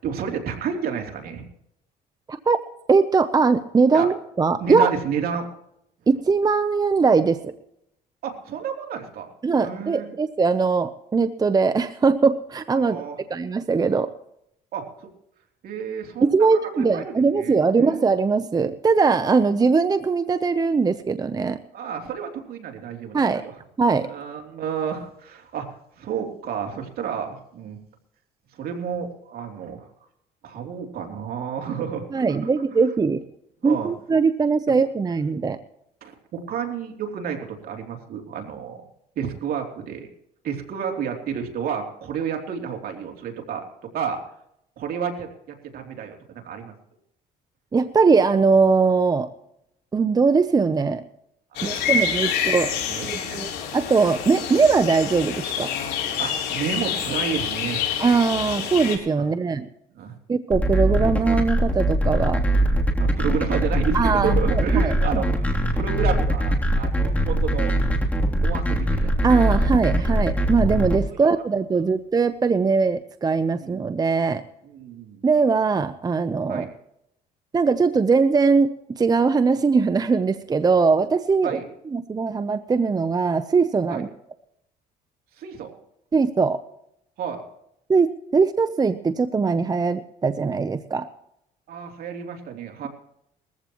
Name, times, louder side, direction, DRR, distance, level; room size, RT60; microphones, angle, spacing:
voice 1, 0.0-1.4 3.9-4.1 4.6-5.5 8.2-9.3 9.6-10.1 12.7-13.2 14.7-15.1 15.6-18.1 19.2-19.4 21.7-23.5 24.0-27.8 28.6-29.9 30.4-32.4 33.6-33.9 36.0-38.9 39.2-40.1 40.4-43.6 43.9-44.2 44.8-46.7 51.5-52.3 52.6-53.4 56.2-57.8 59.2-59.3 59.9-60.1 62.5-65.5 65.7-67.8 68.1-69.1 71.0-71.2 73.6-73.8 74.6-75.3 76.5-76.7 81.4-81.7 83.9-84.0 85.4-85.7 87.2-87.4 91.7-92.9, right 7 dB, 65° right, 3 dB, 3.1 m, -31 dB
voice 2, 2.9-4.9 6.1-7.5 9.4-13.0 13.3-14.1 16.2-21.6 23.1-23.4 23.8-24.1 32.1-33.2 33.6-35.6 47.7-49.3 49.9-51.0 51.6-52.7 53.1-55.7 58.0-59.7 60.3-62.4 63.9-65.2 69.2-74.4 75.2-76.7 77.5-81.6 81.9-84.1 86.1-86.6 87.9-91.1, right 4 dB, 25° right, 10 dB, 0.7 m, -21 dB
sound 1, 51.5-59.0, left 7 dB, 90° left, 4.7 m, -27 dB
sound 2, 60.5-71.0, right 1 dB, 10° left, 3.0 m, -21 dB
21.0 x 15.0 x 3.0 m, 0.78 s
cardioid pair, 110°, 17 cm